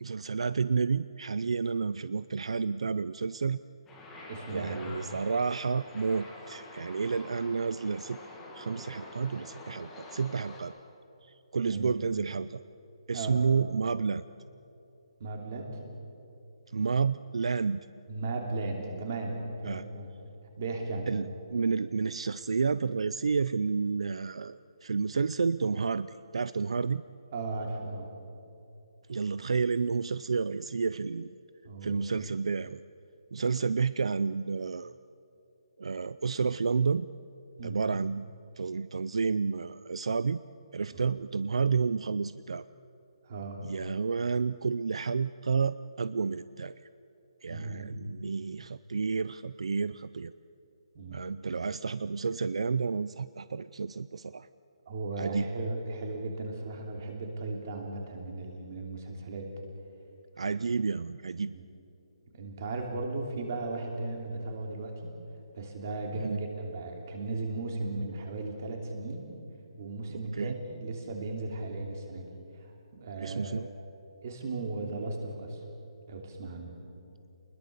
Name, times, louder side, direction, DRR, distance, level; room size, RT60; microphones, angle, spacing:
voice 1, 0.0-3.6 4.5-8.2 8.5-10.7 11.5-12.6 13.1-14.2 16.7-17.8 19.7-19.8 21.1-27.0 29.1-31.3 31.8-32.8 33.3-34.9 35.8-37.1 37.6-38.3 38.6-40.4 40.7-42.6 43.6-46.8 47.4-50.3 51.1-54.5 55.2-55.5 60.4-61.5 66.2-66.4 70.1-70.5 73.2-73.7, right 5 dB, 70° right, 15 dB, 0.5 m, -30 dB
sound 1, 3.9-10.6, left 2 dB, 5° left, 2.0 m, -47 dB
voice 2, 4.3-4.8 11.6-12.0 13.1-13.4 15.2-15.7 18.1-20.1 20.6-21.2 27.3-28.1 31.6-32.0 37.6-37.8 40.9-41.0 43.2-43.6 47.5-47.9 50.9-51.2 54.9-59.5 61.5-61.6 62.3-65.1 65.5-69.3 69.8-72.3 72.6-73.6 74.2-75.6 76.1-76.7, right 2 dB, 30° right, 2 dB, 3.0 m, -36 dB
27.0 x 20.5 x 6.8 m, 2.8 s
hypercardioid pair, 180°, 3 cm